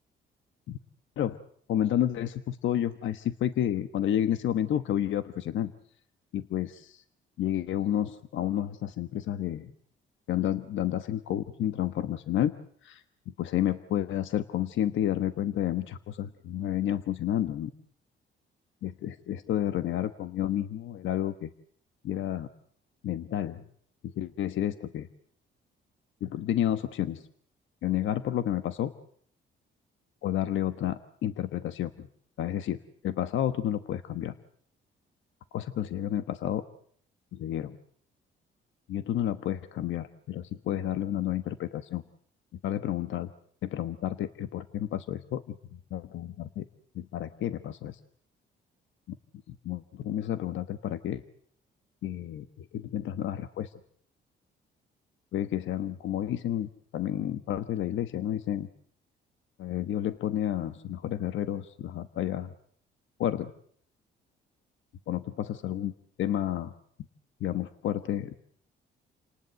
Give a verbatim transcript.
Claro, comentándote eso justo yo, así fue que cuando llegué en ese momento busqué ayuda profesional y pues llegué a unos, a unos de estas empresas de, que andan, de andas en coaching transformacional y pues ahí me pude hacer consciente y darme cuenta de muchas cosas que no me venían funcionando, ¿no? Este- este- Esto de renegar conmigo mismo era algo que era mental. ¿Qué quiere decir esto? Que yo tenía dos opciones, renegar por lo que me pasó o darle otra interpretación. O sea, es decir, el pasado tú no lo puedes cambiar. Las cosas que sucedieron en el pasado sucedieron. Y tú no la puedes cambiar, pero sí puedes darle una nueva interpretación. Dejar de preguntar, de preguntarte el por qué me pasó esto y comenzar a preguntarte el para qué me pasó esto. ¿No? Como tú comienzas a preguntarte el para qué, eh, es que tú encuentras nuevas respuestas. Puede que sean, como dicen también parte de la iglesia, ¿no? Dicen, eh, Dios le pone a sus mejores guerreros las batallas fuertes. Cuando tú pasas algún tema, digamos, fuerte,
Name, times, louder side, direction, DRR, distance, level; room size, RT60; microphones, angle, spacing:
voice 1, 1.7-5.7 6.3-7.0 7.4-9.7 10.3-13.0 13.4-17.7 18.8-21.5 22.0-22.5 23.0-23.6 24.0-25.1 26.2-27.3 27.8-28.9 30.2-32.1 32.4-32.8 33.0-34.3 35.5-36.6 37.3-37.8 38.9-42.0 42.6-43.3 43.6-46.6 46.9-48.0 49.1-49.2 49.5-51.2 52.0-53.7 55.3-58.7 59.6-62.5 63.2-63.5 65.1-65.9 66.2-66.7 67.4-68.3, left 11 dB, 75° left, 11 dB, 1.2 m, -30 dB
29.0 x 19.0 x 8.2 m, 0.63 s
cardioid pair, 90°, 20 cm